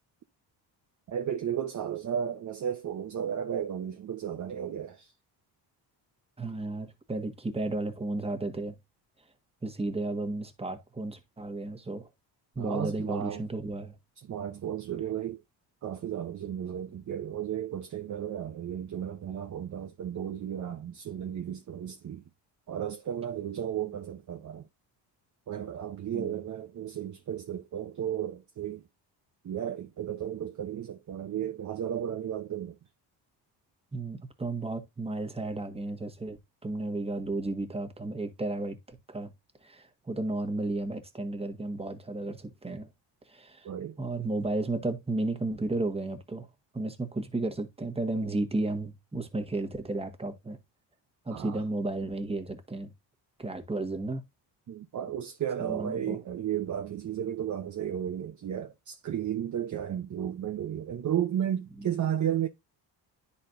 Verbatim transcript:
भाई पिछले कुछ सालों से वैसे फोन्स वगैरह का इवोल्यूशन कुछ ज्यादा नहीं हो गया है। हाँ यार, पहले कीपैड वाले फोन्स आते थे, फिर सीधे अब हम स्मार्टफोन्स पे आ गए हैं। सो बहुत हाँ ज़्यादा इवोल्यूशन स्मार्ट तो हुआ है। स्मार्टफोन्स जो है भाई काफी ज्यादा चेंजेस हुए हैं, क्योंकि मुझे कुछ टाइम पहले याद है ये जो मेरा पहला फोन था उस पर दो जी बी रैम सोलह जी बी स्टोरेज थी, और उस पर मैं जो चाहूँ वो कर सकता था। और अभी अगर मैं अपने सेम स्पेक्स देखता हूँ तो एक यार इतना तो मैं कुछ कर ही नहीं सकता, ये बहुत ज्यादा पुरानी बात तो नहीं है। हम्म, अब तो हम बहुत माइल्स ऐड आ गए हैं। जैसे तुमने अभी कहा दो जी बी था, अब तो हम एक टेराबाइट तक का, वो तो नॉर्मल ही है, हम एक्सटेंड करके हम बहुत ज़्यादा कर सकते हैं। Right. और मोबाइल्स में तब मिनी कंप्यूटर हो गए हैं अब तो। हम इसमें कुछ भी कर सकते हैं। पहले हम जी टी हम उसमें खेलते थे लैपटॉप में, अब सीधा हम हाँ, मोबाइल में ही खेल सकते हैं, क्रैक्ड वर्जन ना। और उसके अलावा तो भाई वो ये बाकी चीजें भी तो काफी सही हो गई है कि यार स्क्रीन पे क्या इम्प्रूवमेंट हुई है, इम्प्रूवमेंट के साथ यार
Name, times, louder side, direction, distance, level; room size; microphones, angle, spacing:
voice 1, 1.1-5.1 12.6-13.4 14.3-15.4 15.8-22.2 22.7-24.6 25.5-28.8 29.4-32.7 43.6-43.9 51.3-51.6 54.7-62.5, right 9 dB, 40° right, 0.7 m, -34 dB
voice 2, 6.4-8.8 9.6-12.1 12.5-14.0 23.9-24.0 26.1-26.4 33.9-39.3 39.6-42.9 43.3-43.7 44.0-46.5 46.7-50.6 51.2-52.9 53.4-54.2 55.6-56.2 61.7-61.9, right 2 dB, 15° right, 1.4 m, -33 dB
10.0 x 4.2 x 2.5 m
cardioid pair, 80°, 44 cm